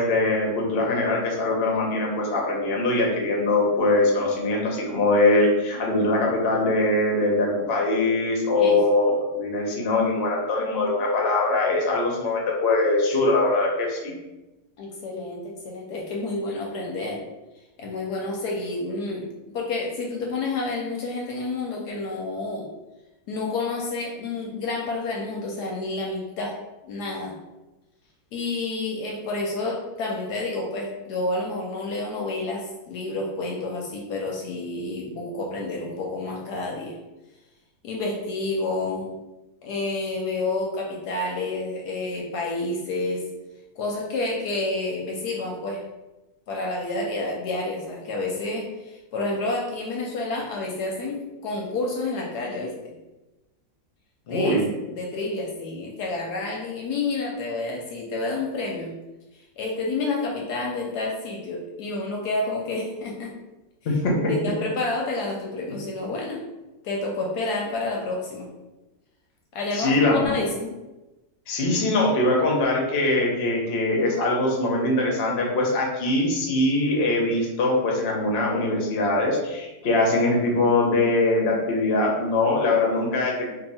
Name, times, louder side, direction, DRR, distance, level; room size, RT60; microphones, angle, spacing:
voice 1, 0.0-14.1 54.3-54.6 63.8-64.3 69.7-70.4 71.5-83.5, left 2 dB, 55° left, -1 dB, 0.7 m, -22 dB
voice 2, 14.8-17.2 17.8-19.3 19.5-22.7 23.3-26.5 26.8-27.3 28.3-36.9 37.8-39.1 39.6-43.2 43.8-45.8 46.5-52.9 54.3-54.5 54.9-58.9 59.6-63.3 64.3-66.4 66.8-68.5 69.5-70.8, left 2 dB, 75° left, -1 dB, 1.0 m, -29 dB
2.7 x 2.6 x 4.1 m, 1.1 s
omnidirectional pair, 2.0 m